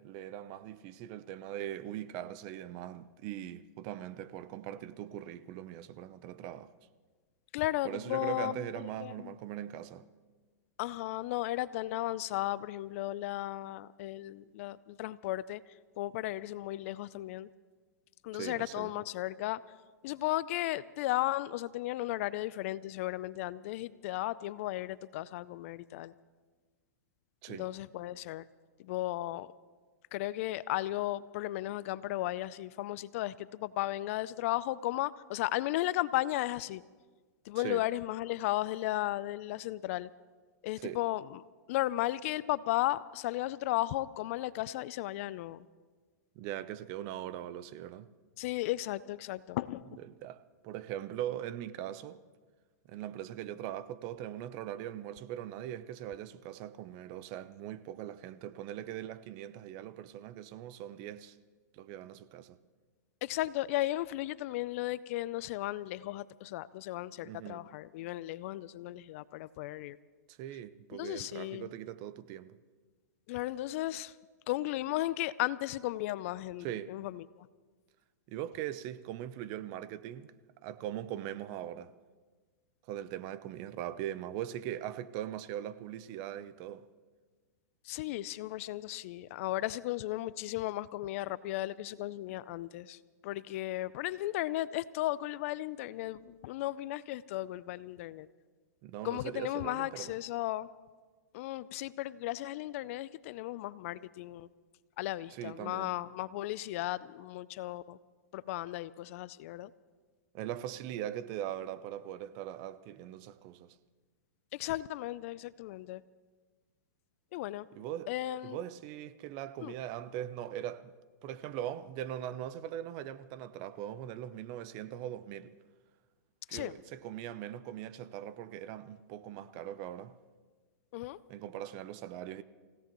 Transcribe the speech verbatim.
le era más difícil el tema de ubicarse y demás, y justamente poder compartir tu currículum y eso para encontrar trabajos. Claro, Por eso tipo, yo creo que antes era más normal comer en casa. ajá, no era tan avanzada, por ejemplo, la, el, la- el transporte como para irse muy lejos también. Entonces Sí, era todo así. más cerca. Y supongo que te daban, o sea, tenían un horario diferente seguramente antes y te daba tiempo a ir a tu casa a comer y tal. Sí. Entonces puede ser. Tipo, creo que algo, por lo menos acá en Paraguay, así famosito, es que tu papá venga de su trabajo, coma, o sea, al menos en la campaña es así. Tipo, en Sí. lugares más alejados de la, de la central. Es Sí. tipo normal que el papá salga de su trabajo, coma en la casa y se vaya de nuevo. Ya que se queda una hora o algo así, ¿verdad? Sí, exacto, exacto. Ya. Por ejemplo, en mi caso, en la empresa que yo trabajo, todos tenemos nuestro horario de almuerzo, pero nadie es que se vaya a su casa a comer. O sea, es muy poca la gente. Ponele que de las quinientas y a las personas que somos, son diez los que van a su casa. Exacto, y ahí influye también lo de que no se van lejos, a tra- o sea, no se van cerca a Ujú. trabajar, viven lejos, entonces no les da para poder ir. Sí, porque Entonces el tráfico te sí, quita todo tu tiempo. claro, entonces concluimos en que antes se comía más en, en Sí. familia. ¿Y vos qué decís? ¿Cómo influyó el marketing a cómo comemos ahora? Con el tema de comida rápida y demás. Vos decís que afectó demasiado las publicidades y todo. Sí, cien por ciento sí. Ahora se consume muchísimo más comida rápida de lo que se consumía antes. Porque por el internet, es todo culpa del internet. ¿No opinas que es todo culpa del internet? No, no Como que sería tenemos solo el más internet. acceso. Mm, sí, pero gracias al internet es que tenemos más marketing a la Sí, vista, también. más, más publicidad, mucho propaganda y cosas así, ¿verdad? Es la facilidad que te da, ¿verdad? Para poder estar adquiriendo esas cosas. Exactamente, exactamente. Y bueno, Y vos, y em, vos decís que la mm, comida de antes no era... Por ejemplo, vamos, ya no, no hace falta que nos vayamos tan atrás. Podemos poner los mil novecientos o dos mil. sí. Que se comía menos comida chatarra porque era un poco más caro que ahora. Ujú. En comparación a los salarios.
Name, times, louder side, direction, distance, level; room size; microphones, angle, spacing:
voice 1, 0.0-6.7 7.8-10.1 18.3-19.0 27.4-27.7 37.5-37.8 40.8-41.0 46.3-48.1 49.9-52.2 52.9-61.4 61.7-62.6 67.2-67.6 70.3-72.6 76.6-76.9 78.3-80.3 80.6-81.9 82.9-86.9 98.8-100.2 105.3-105.9 110.3-113.8 117.7-118.1 118.4-120.9 121.2-125.5 126.5-130.1 131.3-132.4, right 11 dB, 40° right, 0.6 m, -41 dB
voice 2, 7.5-9.3 10.8-15.6 16.0-17.5 18.2-19.6 20.0-26.1 27.5-28.5 28.8-29.5 30.1-36.8 37.5-40.1 40.6-41.4 41.7-45.7 48.4-50.0 63.2-70.0 70.9-71.7 73.3-74.1 74.5-77.5 87.8-98.3 99.0-100.7 101.3-104.5 105.0-108.0 108.3-109.7 114.5-116.0 117.3-117.7 118.1-118.6 119.6-119.7 126.5-126.7 130.9-131.2, left 16 dB, 50° left, 0.4 m, -35 dB
27.0 x 16.5 x 3.0 m
hypercardioid pair, 135°, 9 cm